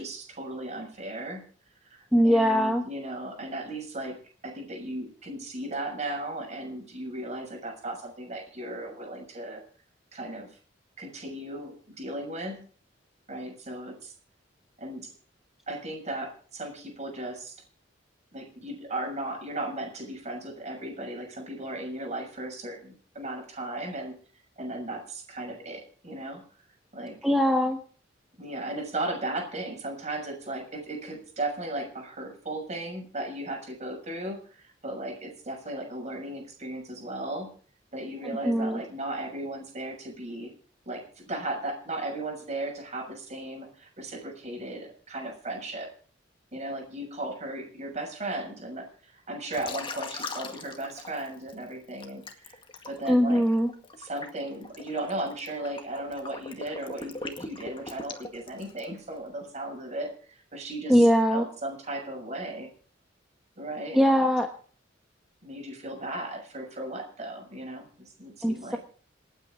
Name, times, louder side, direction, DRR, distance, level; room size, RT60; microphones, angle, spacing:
voice 1, 0.0-1.5 1.9-4.2 4.4-9.6 10.1-10.6 11.0-12.7 13.3-14.1 14.8-15.1 15.7-17.5 18.3-24.1 24.6-26.4 26.9-27.2 28.4-37.5 37.9-40.5 40.8-45.9 46.5-52.6 52.8-53.5 54.0-62.7 63.6-64.3 65.4-68.8, right 1 dB, 40° right, 1 dB, 6.7 m, -36 dB
voice 2, 2.1-2.8 27.2-27.8 38.4-38.8 53.1-53.7 60.9-61.4 63.9-64.5 68.4-68.8, equal, ahead, 3 dB, 1.2 m, -21 dB
Liquid, 49.5-51.5 52.0-59.0, left 3 dB, 30° left, 2.0 m, -40 dB
27.5 x 9.3 x 3.8 m, 0.42 s
head